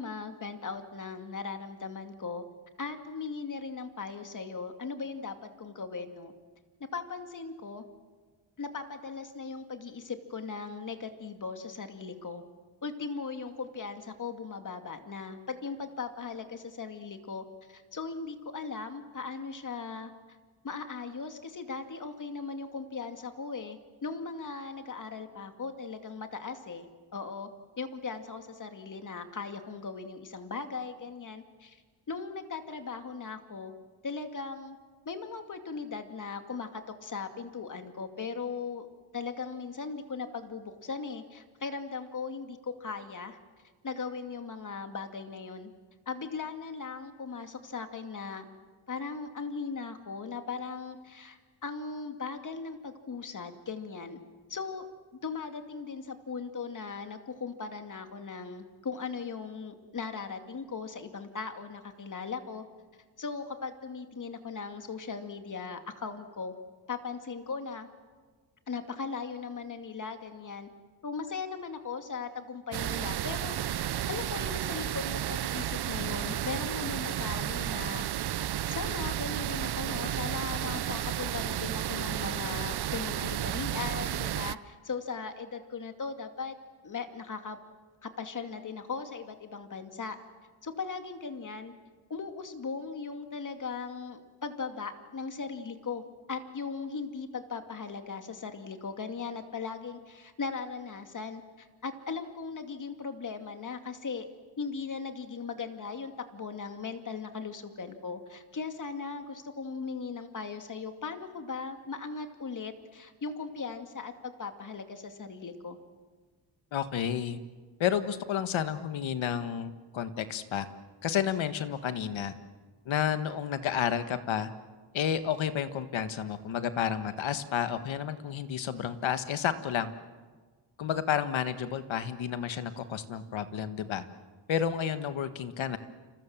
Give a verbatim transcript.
mag-vent out ng nararamdaman ko at humingi na rin ng payo sa'yo, ano ba yung dapat kong gawin, no? Napapansin ko, napapadalas na yung pag-iisip ko ng negatibo sa sarili ko. Ultimo, yung kumpiyansa ko bumababa na, pati yung pagpapahalaga sa sarili ko. So, hindi ko alam paano siya maaayos kasi dati okay naman yung kumpiyansa ko eh. Nung mga nag-aaral pa ako, talagang mataas eh. Oo, yung kumpiyansa ko sa sarili na kaya kong gawin yung isang bagay, ganyan. Nung nagtatrabaho na ako, talagang may mga oportunidad na kumakatok sa pintuan ko pero talagang minsan hindi ko na pagbubuksan eh. Pakiramdam ko hindi ko kaya na gawin yung mga bagay na yun. Ah, bigla na lang pumasok sa akin na parang ang hina ko, na parang ang bagal ng pag-usad, ganyan. So, dumadating din sa punto na nagkukumpara na ako ng kung ano yung nararating ko sa ibang tao na kakilala ko. So, kapag tumitingin ako ng social media account ko, papansin ko na napakalayo naman na nila, ganyan. So, masaya naman ako sa tagumpay nila. Pero, ano po yung sa likod ng isip ngayon? Pero kung nasabi na, sana, ganyan din ako, no? Sana makakapunta na din ako ng mga pinagpipilian, diba? So, sa edad ko na to, dapat may, nakakapasyal na din ako sa iba't ibang bansa. So, palaging ganyan, umuusbong yung talagang pagbaba ng sarili ko at yung hindi pagpapahalaga sa sarili ko. Ganyan at palaging nararanasan. At alam kong nagiging problema na kasi hindi na nagiging maganda yung takbo ng mental na kalusugan ko. Kaya sana gusto kong humingi ng payo sa'yo. Paano ko ba maangat ulit yung kumpiyansa at pagpapahalaga sa sarili ko? Okay. Pero gusto ko lang sanang humingi ng context pa. Kasi na-mention mo kanina na noong nag-aaral ka pa, eh okay pa yung kumpiyansa mo. Kumbaga parang mataas pa, okay naman kung hindi sobrang taas, eh sakto lang. Kumbaga parang manageable pa, hindi naman siya nagko-cause ng problem, di ba? Pero ngayon na working ka na,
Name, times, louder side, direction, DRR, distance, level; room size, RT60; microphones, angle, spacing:
voice 1, 0.0-2.4 2.8-6.3 6.9-7.8 8.6-12.4 12.8-20.1 20.6-26.9 27.1-27.5 27.8-31.8 32.1-33.7 34.0-34.8 35.0-38.9 39.1-43.4 43.8-45.7 46.1-48.4 48.9-54.2 54.5-54.9 55.2-62.6 63.2-66.6 66.9-67.9 68.7-70.7 71.0-78.1 78.7-86.6 86.8-87.6 88.0-90.2 90.6-91.7 92.1-104.3 104.6-115.8, left 5 dB, 40° left, 6 dB, 2.5 m, -38 dB
sound 1, 72.7-84.6, right 11 dB, 60° right, 0.7 m, -32 dB
voice 2, 116.7-117.4 117.8-120.7 121.0-122.3 122.8-124.5 124.9-129.9 130.8-134.0 134.5-135.8, left 9 dB, 90° left, 10 dB, 1.6 m, -31 dB
29.5 x 27.0 x 7.4 m, 1.5 s
cardioid pair, 115°, 45 cm